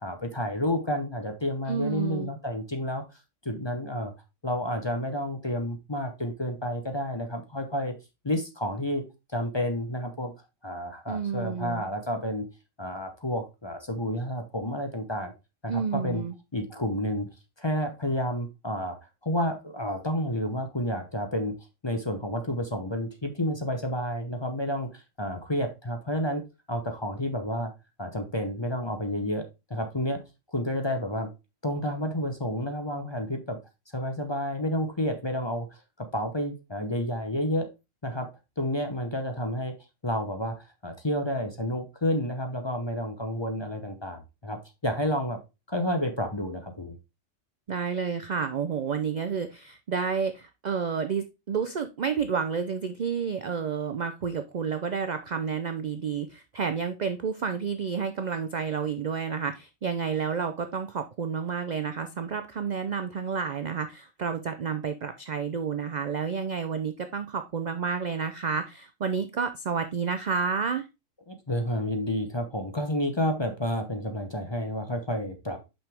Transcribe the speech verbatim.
อ่าไปถ่ายรูปกันอาจจะเตรียมมาอืเยอะนิดหนึ่งเนาะแต่มจริงๆแล้วจุดนั้นเอ่อเราอาจจะไม่ต้องเตรียมมากจนเกินไปก็ได้นะครับค่อยๆลิสต์ของที่จำเป็นนะครับพวกอ่าอือ่าเสื้อผ้ามแล้วก็เป็นอ่าพวกอ่าสบู่ยาสระผมอะไรต่างๆนะอืครับก็เป็นมอีกกลุ่มหนึ่งแค่พยายามอ่าเพราะว่าอ่าต้องอย่าลืมว่าคุณอยากจะเป็นในส่วนของวัตถุประสงค์เป็นทริปที่มันสบายๆนะครับไม่ต้องอ่าเครียดนะครับเพราะฉะนั้นเอาแต่ของที่แบบว่าอ่าจำเป็นไม่ต้องเอาไปเยอะๆนะครับตรงเนี้ยคุณก็จะได้แบบว่าตรงตามวัตถุประสงค์นะครับวางแผนทริปแบบสบายๆไม่ต้องเครียดไม่ต้องเอากระเป๋าไปอ่าใหญ่ๆเยอะๆนะครับตรงเนี้ยมันก็จะทำให้เราแบบว่าอ่าเที่ยวได้สนุกขึ้นนะครับแล้วก็ไม่ต้องกังวลอะไรต่างๆนะครับอยากให้ลองแบบค่อยๆไปปรับดูนะครับตรงนี้ได้เลยค่ะโอ้โฮวันนี้ก็คือได้เอ่อดิรู้สึกไม่ผิดหวังเลยจริงๆที่เอ่อมาคุยกับคุณแล้วก็ได้รับคำแนะนำดีๆแถมยังเป็นผู้ฟังที่ดีให้กำลังใจเราอีกด้วยนะคะยังไงแล้วเราก็ต้องขอบคุณมากๆเลยนะคะสำหรับคำแนะนำทั้งหลายนะคะเราจะนำไปปรับใช้ดูนะคะแล้วยังไงวันนี้ก็ต้องขอบคุณมากๆเลยนะคะวันนี้ก็สวัสดีนะคะด้วยความยินดีครับผมก็ทางนี้ก็แบบว่าเป็นกำลังใจให้ว่าค่อยๆปรับ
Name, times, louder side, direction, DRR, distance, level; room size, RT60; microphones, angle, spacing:
voice 1, 0.0-3.0 3.4-4.1 4.4-7.9 8.2-9.0 9.3-10.3 10.6-12.5 12.8-15.3 15.6-16.2 16.5-17.3 17.6-19.0 19.2-21.5 21.8-26.4 26.7-27.7 28.0-29.4 29.7-30.2 30.5-31.3 31.6-33.6 33.9-37.7 38.0-38.3 38.6-39.7 40.0-44.6 44.8-45.4 45.7-47.0 71.3-75.6, equal, 25° left, 5 dB, 0.7 m, -30 dB
voice 2, 1.7-2.3 11.1-11.8 15.7-16.3 47.7-70.9, right 6 dB, 65° right, 8 dB, 0.4 m, -30 dB
5.8 x 5.6 x 3.4 m, 0.25 s
omnidirectional pair, 1.4 m